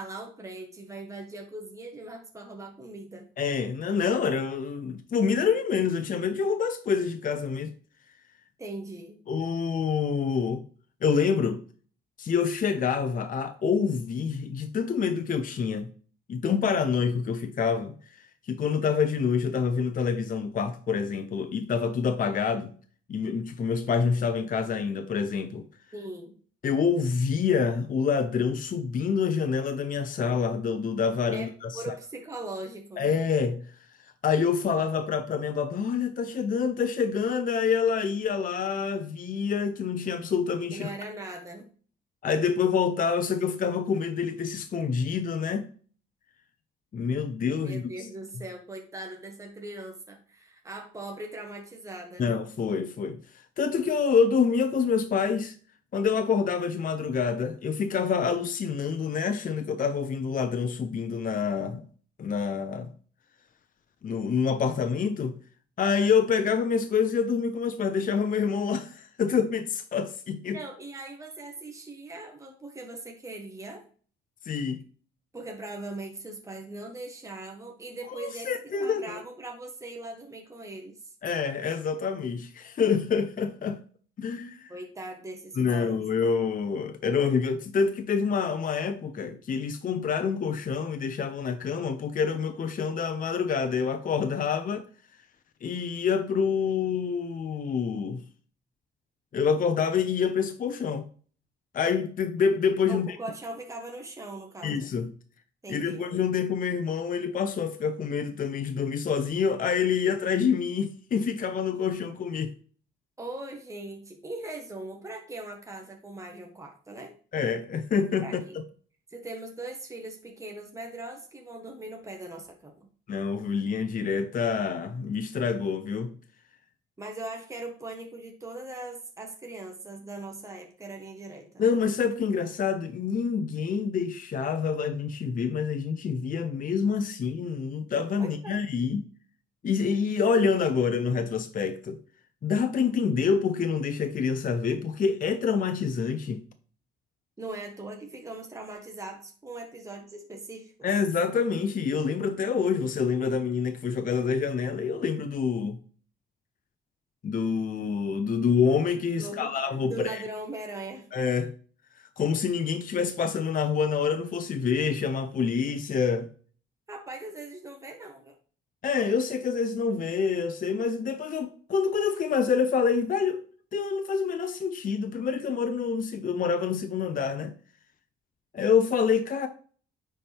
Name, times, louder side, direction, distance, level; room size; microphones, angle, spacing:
voice 1, 0.0-3.3 8.6-9.2 25.9-26.3 31.3-31.5 31.7-33.1 40.7-41.7 47.6-52.3 70.5-73.8 75.3-78.5 78.8-81.1 84.7-86.0 102.9-104.9 105.6-106.1 113.2-117.1 118.2-118.6 119.1-122.9 127.0-131.6 138.2-138.6 147.4-150.7 159.1-161.1 166.9-168.3, right 2 dB, 15° right, 1.4 m, -40 dB
voice 2, 3.4-7.7 9.3-10.6 11.0-11.6 12.2-15.9 16.3-17.9 18.5-22.7 23.1-25.7 26.6-32.0 33.0-33.6 34.2-40.9 42.2-45.7 46.9-47.8 52.2-53.2 53.6-55.5 55.9-61.9 62.2-62.9 64.0-65.4 65.8-70.6 74.5-74.8 78.2-79.2 81.2-83.8 84.2-84.7 85.6-94.9 95.6-98.2 99.3-101.1 101.7-103.2 104.6-105.1 105.7-112.5 117.3-118.4 123.1-126.1 131.6-139.1 139.6-142.0 142.4-146.4 150.8-155.8 157.2-160.2 161.1-161.5 162.2-166.3 168.8-173.4 173.7-177.6 178.5-179.5, left 6 dB, 45° left, 0.7 m, -27 dB
9.8 x 4.5 x 3.4 m
cardioid pair, 90°, 20 cm